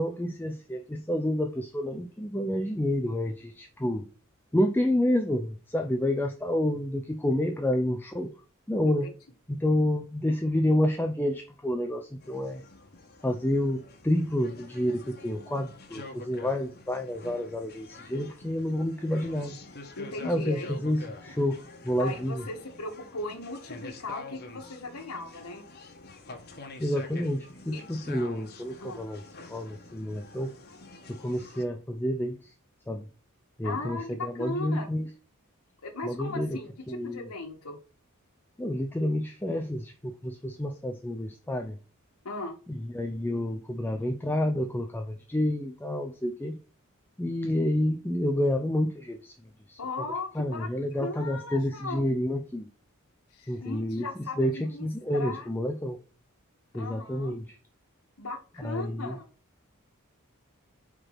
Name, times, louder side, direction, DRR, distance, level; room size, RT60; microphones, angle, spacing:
voice 1, 0.0-4.1 4.5-8.3 8.7-9.1 9.5-12.6 13.2-19.6 20.2-22.4 26.8-30.5 31.1-32.5 32.9-33.1 33.6-35.1 36.0-36.6 36.9-37.3 38.6-41.8 42.7-46.6 47.2-49.4 49.7-50.1 50.3-52.7 53.5-56.0 56.7-57.6 58.6-59.2, left 1 dB, 10° left, 4 dB, 0.6 m, -29 dB
sound 1, 12.2-31.6, left 3 dB, 50° left, 1.4 m, -47 dB
voice 2, 20.0-20.8 21.2-21.3 22.0-25.6 27.7-27.8 28.8-29.0 33.6-34.9 35.8-37.8 42.2-42.5 49.8-50.7 51.0-52.0 53.3-54.9 55.1-55.5 56.7-57.4 58.2-59.3, left 2 dB, 90° left, 1 dB, 1.5 m, -37 dB
5.0 x 4.7 x 5.7 m, 0.36 s
head